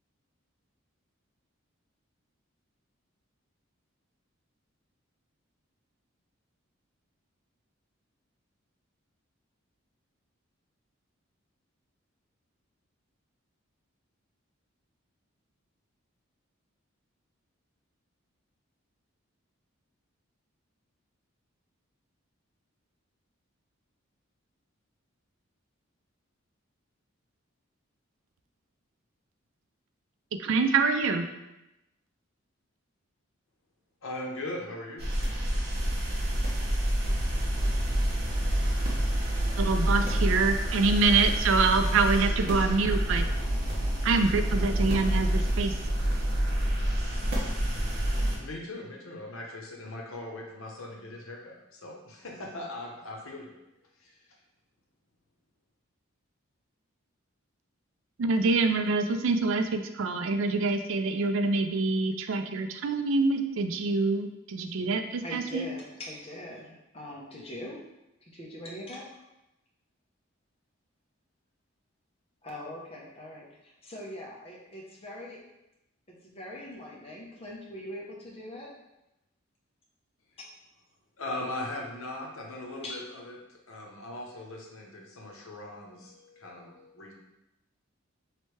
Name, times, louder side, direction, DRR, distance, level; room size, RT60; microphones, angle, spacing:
voice 1, 30.4-31.3 39.6-43.3 44.0-45.7 58.2-65.7, right 3 dB, 65° right, 7 dB, 0.4 m, -26 dB
voice 2, 34.0-35.1 48.3-53.5 54.0-54.2 81.2-87.1, left 1 dB, 75° left, 0 dB, 0.9 m, -39 dB
sound 1, 35.0-48.4, right 1 dB, 50° right, 0.9 m, -27 dB
voice 3, 65.2-67.8 68.2-69.1 72.4-75.4 76.2-78.7 80.4-80.5 82.8-83.0, left 1 dB, 25° left, -3 dB, 0.8 m, -42 dB
4.3 x 3.2 x 3.2 m, 0.92 s
head